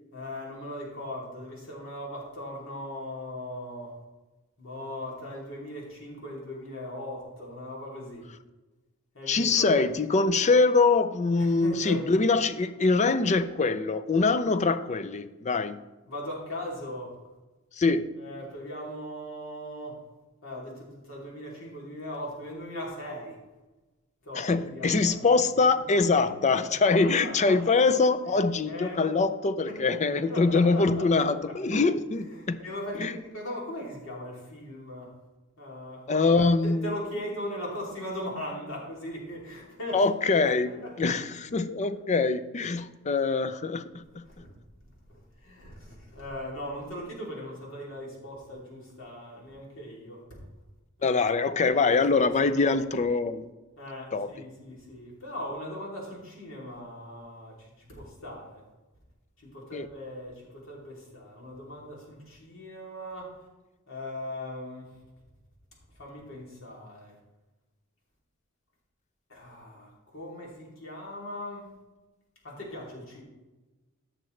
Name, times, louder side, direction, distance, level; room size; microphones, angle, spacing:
voice 1, 0.1-3.9 4.6-8.3 9.1-9.8 11.4-12.1 16.0-17.2 18.2-20.0 20.4-23.4 24.2-25.2 25.9-26.3 26.6-27.6 28.7-29.1 29.6-29.8 30.2-31.3 31.7-31.8 32.1-35.2 35.6-40.0 40.6-41.0 41.4-41.5 41.8-42.0 44.2-44.5 45.1-50.2 51.0-51.2 51.8-52.9 53.8-58.6 59.4-63.3 63.9-65.0 66.0-67.1 69.3-71.7 72.4-73.2, left 1 dB, 70° left, 3.1 m, -39 dB
voice 2, 9.3-15.8 17.8-18.1 24.3-32.6 33.0-33.1 36.1-36.9 39.9-44.3 51.0-53.5 54.1-54.3 59.7-59.9, left 4 dB, 35° left, 0.4 m, -24 dB
14.0 x 6.6 x 3.3 m
head